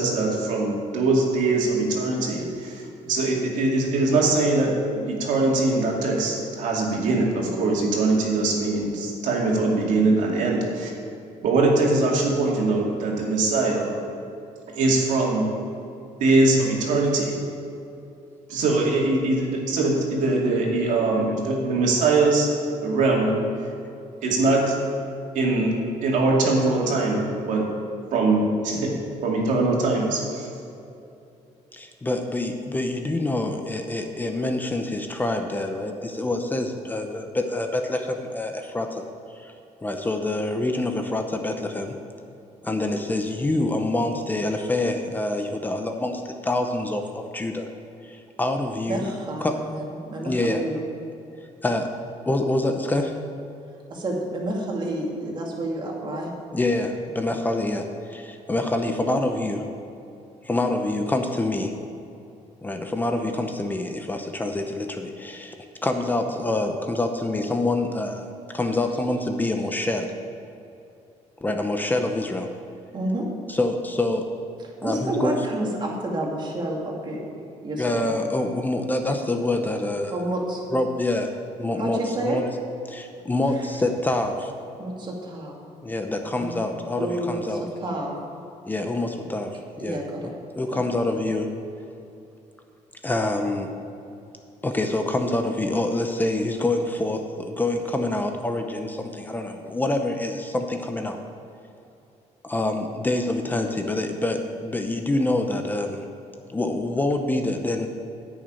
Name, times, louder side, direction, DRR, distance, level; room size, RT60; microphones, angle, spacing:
voice 1, 0.0-10.9 11.4-13.9 14.7-15.5 16.2-17.3 18.5-22.5 22.8-23.4 24.2-24.8 25.3-25.8 26.0-27.6 28.1-28.9 29.2-30.5, right 2 dB, 80° right, -1 dB, 2.4 m, -22 dB
voice 2, 31.7-39.0 39.3-39.5 39.8-42.0 42.6-47.7 48.0-49.1 49.4-49.6 50.2-50.6 51.6-51.9 52.3-53.2 56.5-59.6 60.4-61.7 62.6-65.6 65.8-70.1 71.4-72.5 73.5-74.3 74.8-75.4 77.8-80.2 80.7-81.3 81.6-82.0 82.2-82.4 82.9-84.5 85.8-87.6 88.7-91.5 93.0-93.7 94.6-101.2 102.4-106.1 106.5-107.9, left 2 dB, 15° left, 5 dB, 0.7 m, -26 dB
voice 3, 48.9-50.8 53.9-56.3 72.9-73.3 74.6-77.2 77.6-78.2 80.1-80.6 81.8-82.4 83.6-83.7 84.8-85.6 86.3-86.6 86.9-88.1 89.8-90.3 90.7-90.9, right 1 dB, 35° right, -1 dB, 2.2 m, -29 dB
10.5 x 6.3 x 9.0 m, 2.7 s
cardioid pair, 140°, 13 cm